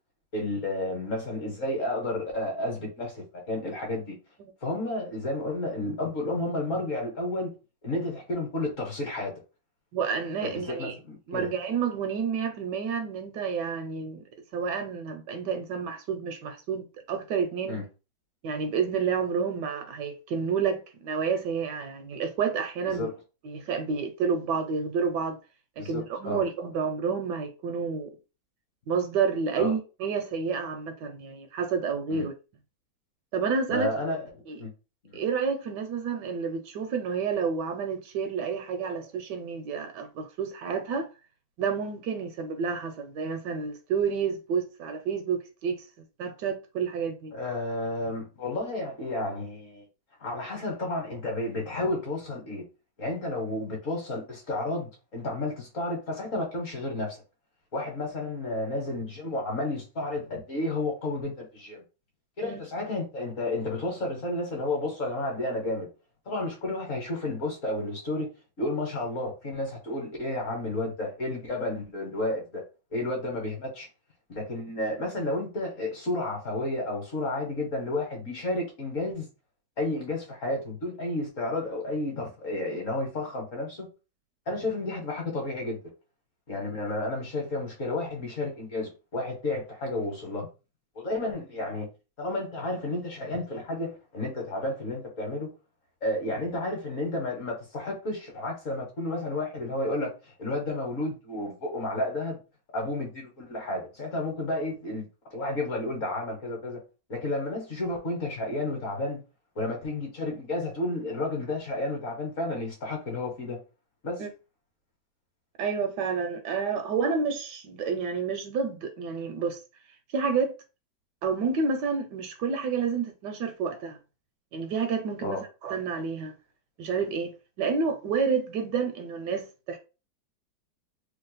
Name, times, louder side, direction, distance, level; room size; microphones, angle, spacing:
voice 1, 0.3-4.1 4.6-7.5 7.8-9.3 10.4-11.5 17.7-17.8 22.9-23.1 25.8-26.4 29.5-29.7 32.1-32.3 33.7-34.3 34.6-34.7 35.0-35.2 47.3-49.8 50.2-52.6 53.0-57.2 57.7-61.8 62.4-65.9 66.3-68.3 68.6-72.6 72.9-73.9 74.3-79.3 79.8-83.9 84.5-85.8 86.5-90.5 90.9-91.9 92.2-95.5 96.0-100.1 100.4-102.4 102.7-106.8 107.1-109.2 109.5-113.6 114.0-114.2 125.2-125.4, left 2 dB, 45° left, 1.3 m, -31 dB
voice 2, 9.9-10.9 11.3-14.3 14.5-17.8 18.4-23.1 23.4-25.4 25.8-28.2 28.9-32.3 33.3-33.9 34.5-34.6 35.1-41.1 41.6-45.8 46.2-47.3 62.4-62.6 114.2-114.3 115.6-119.6 120.1-120.5 121.2-124.0 124.5-126.3 126.8-129.8, right 5 dB, 75° right, 1.1 m, -29 dB
3.1 x 2.4 x 3.8 m
omnidirectional pair, 2.0 m